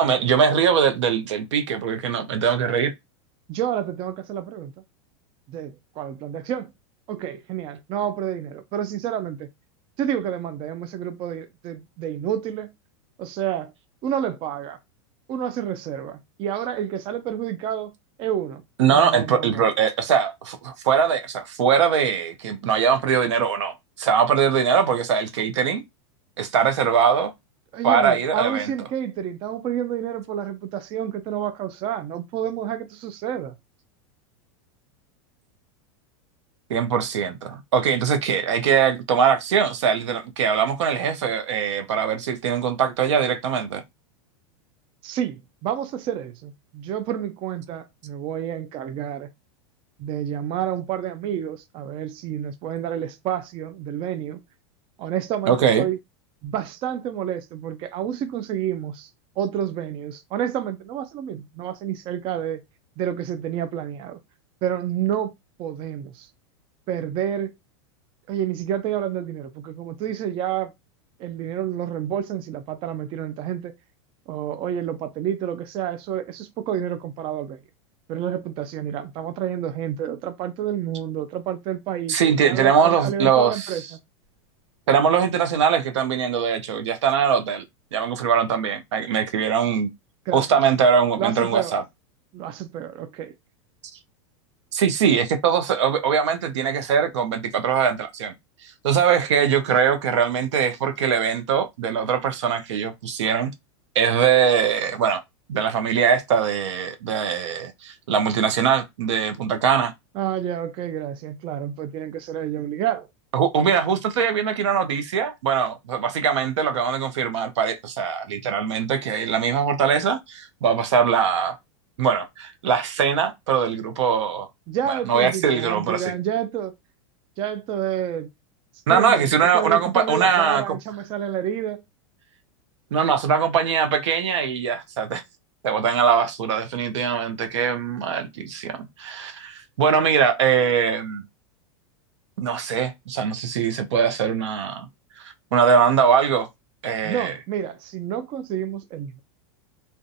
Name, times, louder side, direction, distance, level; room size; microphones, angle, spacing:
voice 1, 0.0-2.9 18.8-25.8 26.4-27.3 27.8-28.7 36.7-43.8 55.5-55.9 82.1-83.8 84.9-87.6 87.9-89.9 90.3-91.8 94.7-98.3 98.8-103.5 104.0-105.2 105.5-109.9 113.3-121.6 122.0-124.5 125.1-126.1 128.9-130.8 132.9-135.2 135.6-141.2 142.4-144.9 145.5-146.5 146.8-147.3, right 7 dB, 80° right, 0.6 m, -21 dB
voice 2, 3.5-4.7 5.5-6.7 7.1-9.5 10.0-12.7 13.2-13.7 14.0-14.8 15.3-17.9 18.2-18.6 18.9-19.7 27.7-33.5 45.0-49.3 50.0-54.4 55.0-56.0 56.4-59.1 59.4-62.6 63.0-64.2 64.6-65.3 65.6-66.3 66.9-67.6 68.3-70.7 71.2-73.7 74.3-77.6 78.1-84.0 90.3-90.6 91.2-91.8 92.3-93.3 110.1-113.1 124.7-126.7 127.4-128.3 128.9-131.8 147.0-149.2, right 10 dB, 35° right, 0.4 m, -29 dB
2.4 x 2.2 x 2.6 m
hypercardioid pair, 120°, 15 cm